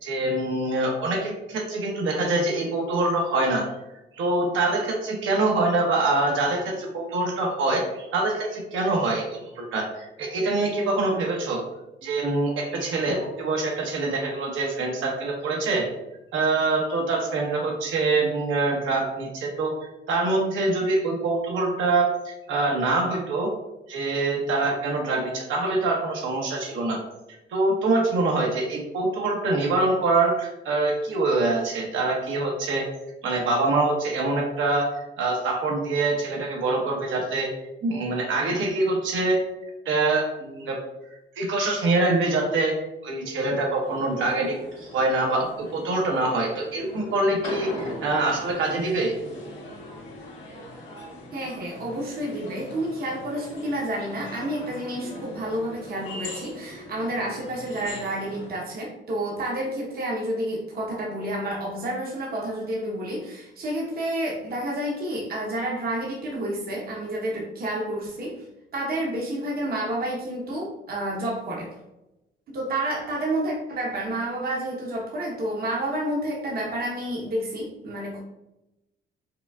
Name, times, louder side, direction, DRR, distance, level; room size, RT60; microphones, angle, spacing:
voice 1, 0.0-3.7 4.2-11.6 12.0-15.9 16.3-19.7 20.1-23.5 23.9-27.0 27.5-32.9 33.2-37.5 37.8-39.4 39.8-40.8 41.4-42.8 43.0-49.1, right 2 dB, 80° right, 0 dB, 1.1 m, -25 dB
sound 1, 43.8-58.5, left 1 dB, 75° left, 1.3 m, -40 dB
voice 2, 51.3-68.4 68.7-71.7 72.5-78.2, right 1 dB, 50° right, -3 dB, 0.9 m, -30 dB
5.0 x 2.4 x 2.3 m, 0.94 s
cardioid pair, 90°, 20 cm